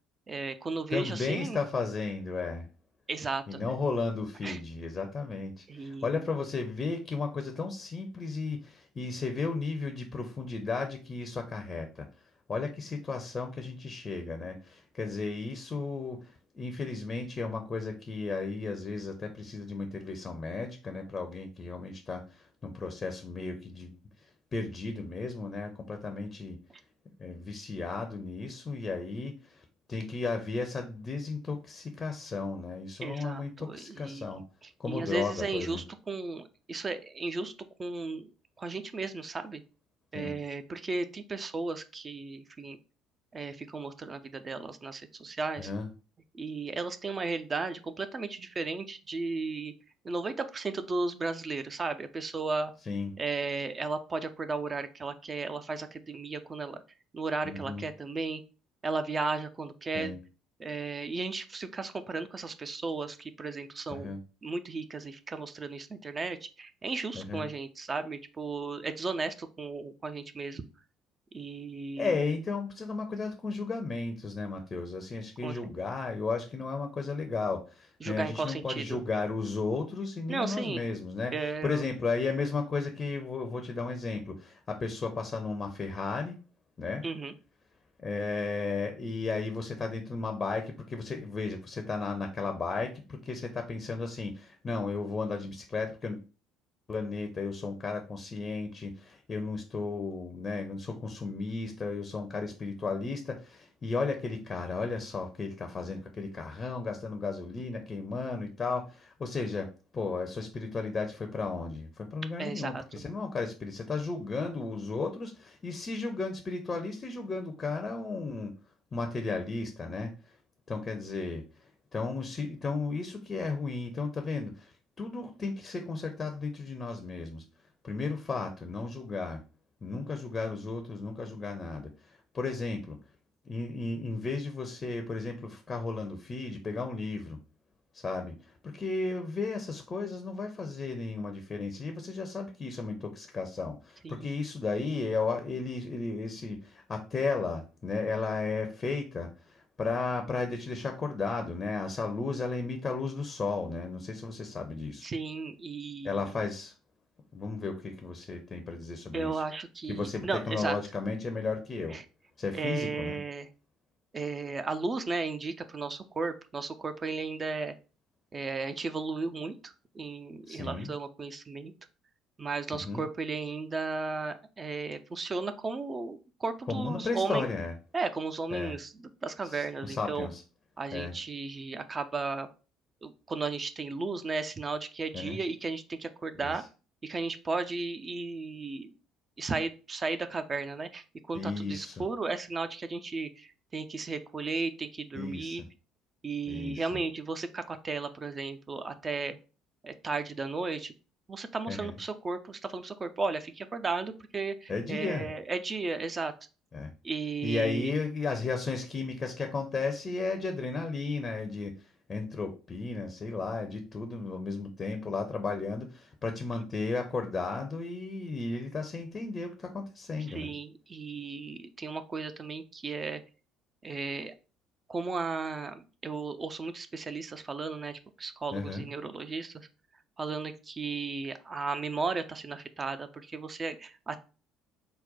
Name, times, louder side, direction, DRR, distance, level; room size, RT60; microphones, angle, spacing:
voice 1, 0.3-1.6 3.1-3.6 4.4-4.6 5.7-6.2 33.0-37.5 37.8-38.3 38.6-39.6 40.1-42.8 43.3-45.7 46.3-49.7 50.0-52.7 53.2-56.8 57.1-58.4 58.8-60.2 60.6-64.1 64.4-70.7 71.3-72.3 75.4-75.6 78.0-79.0 80.3-80.8 81.3-81.9 87.0-87.3 112.4-112.8 144.0-144.3 155.0-156.3 159.1-160.8 161.9-162.0 162.5-163.5 164.1-167.7 168.3-171.7 172.4-177.5 177.9-180.3 180.8-182.5 183.0-186.6 187.0-188.9 189.4-195.6 196.2-199.4 199.8-200.9 201.3-206.3 207.0-208.0 220.3-223.2 223.8-224.3 224.9-229.7 230.2-234.2, right 3 dB, 30° right, 10 dB, 0.4 m, -35 dB
voice 2, 0.9-2.7 3.5-12.1 12.5-24.0 24.2-26.6 27.2-34.4 34.8-35.8 40.1-40.3 45.6-45.9 52.9-53.1 57.4-57.9 59.9-60.2 63.9-64.2 67.1-67.5 72.0-81.3 81.6-86.4 86.8-87.0 88.0-96.2 96.9-118.5 118.9-120.4 120.7-121.4 121.9-127.4 127.8-129.4 129.8-133.0 133.5-137.4 137.9-155.1 156.0-156.7 157.3-159.4 159.9-162.0 162.4-163.2 170.5-170.9 172.7-173.0 176.7-177.7 178.5-178.7 179.4-180.4 180.9-181.1 185.1-185.4 186.4-186.5 191.3-192.0 195.1-195.6 196.5-196.9 201.7-202.0 204.7-205.3 206.7-206.9 207.4-220.5 228.5-228.9, left 4 dB, 30° left, 5 dB, 0.5 m, -34 dB
4.0 x 2.1 x 3.8 m, 0.34 s
figure-of-eight pair, 55°, 0 cm